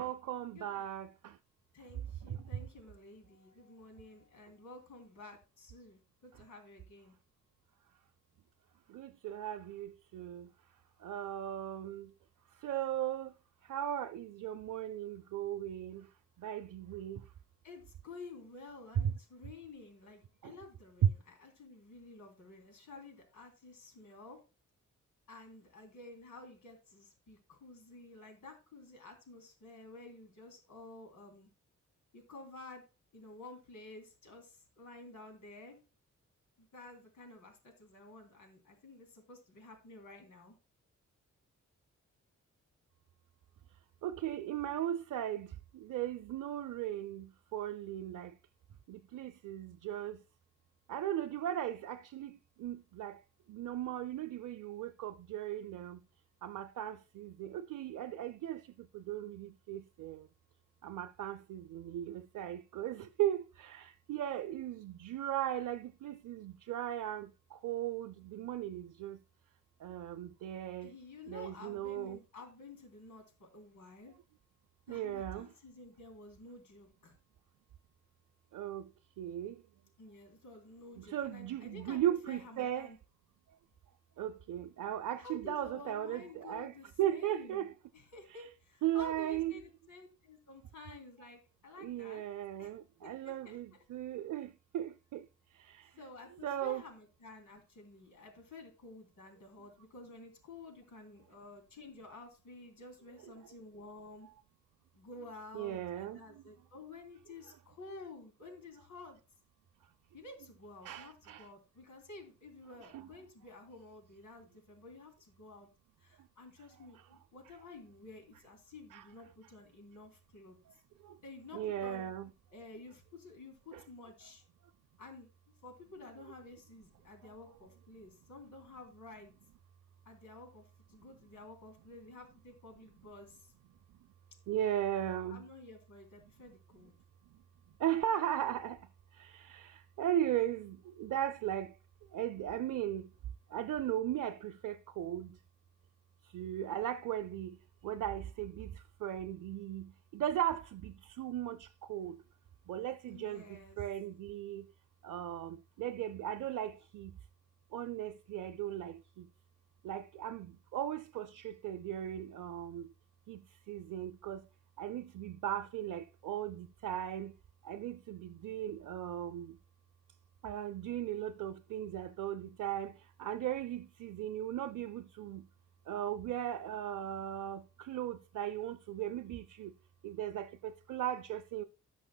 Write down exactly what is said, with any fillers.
Welcome back. Thank you, thank you, my lady. Good morning and welcome back too. Good to have you again. Good to have you too. Um, so how is your morning going? By the way, It's going well and it's raining. Like I love the rain. I actually really love the rain, especially the arty smell. And again, how you get to be cozy, like that cozy atmosphere where you just all um you covered, you know, one place, just lying down there. That's the kind of aesthetics I want, and I think this is supposed to be happening right now. okay, in my own side, there is no rain falling. Like the place is just, I don't know. The weather is actually mm, like normal. You know the way you wake up during um Harmattan season. Okay, I, I guess you people don't really face um Harmattan season in your side because yeah, it's dry. Like the place is dry and cold. The morning is just um there. You know, There's I've been no in, I've been to the north for a while. The yeah. Harmattan season there was no joke. Okay. Yeah, this was no joke, So and I, I do, think do I you prefer prefer? Hamatan. Okay, I How actually that did was what I our wanted mind to go the same? ask. How do we say Like, the same thing sometimes? Like I like that. yeah, I love it too. So I prefer So, Hamatan actually. I prefer the cold than the hot because when it's cold, you can uh change your outfit, just wear something warm, go out, and yeah, that's it. But when it is cold, when it is hot, you need to go out. You have to go out. We can say if, if you were going to be at home all day, that's different. But you have to go out. And trust me, whatever you wear, it's as if you do not put on enough clothes. Then you did not put on. yeah, Uh, you've put you've put much. And for people that don't have A Cs at their work of place, some don't have rights at their work of to go to their work of place. They have to take public bus. yeah. I'm not here for it. I prefer the cold. Anyways, that's like, I, I mean, I don't know. Me, I prefer cold. To I like when the weather is a bit friendly. It doesn't have to be too much cold, but let it just be Yes. friendly. Um, let there be, I don't like heat. Honestly, I don't like heat. Like I'm always frustrated during um heat season because I need to be bathing like all the time. I need to be doing um uh, doing a lot of things at all the time, and during heat season you will not be able to uh, wear uh, clothes that you want to wear. Maybe if you if there's like a particular dressing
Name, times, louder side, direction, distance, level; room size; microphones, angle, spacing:
voice 1, 0.0-1.3 2.3-2.4 8.9-10.5 11.0-12.1 12.6-13.3 13.7-16.1 16.4-17.2 19.0-19.1 20.4-20.5 21.0-21.1 44.0-45.5 45.8-48.3 48.9-50.2 50.9-52.3 52.6-53.2 53.5-56.0 56.4-58.6 58.9-60.2 60.8-67.3 67.6-69.2 69.8-70.9 71.3-72.2 74.9-75.5 78.5-78.9 79.2-79.5 81.0-82.9 84.2-87.7 88.8-89.6 91.8-95.2 96.4-96.8 105.5-106.2 110.8-111.4 112.8-113.1 118.9-119.0 121.5-122.3 123.7-123.8 134.5-135.4 137.8-138.8 139.2-139.7 140.0-141.7 142.1-143.1 143.5-145.3 146.3-147.6 147.8-148.7 149.0-152.2 152.7-154.7 155.0-157.1 157.7-159.3 159.8-162.9 163.3-163.4 163.7-164.4 164.8-167.3 167.7-169.6 170.4-172.9 173.2-175.4 175.9-179.7 180.0-181.6, right 11 dB, 85° right, 0.5 m, -37 dB
voice 2, 0.5-0.8 1.7-7.1 17.6-24.4 25.3-31.5 32.1-32.8 33.1-35.8 36.6-40.6 70.8-74.2 74.9-77.1 80.0-83.0 85.2-92.2 92.6-92.7 93.0-93.8 96.0-104.3 104.9-109.2 110.1-115.7 116.0-120.6 121.2-122.1 122.5-124.4 125.0-125.3 125.6-129.3 130.0-133.5 135.3-136.9 153.1-153.8, left 2 dB, 80° left, 3.1 m, -52 dB
17.5 x 6.2 x 2.2 m
wide cardioid pair, 160°, 30 cm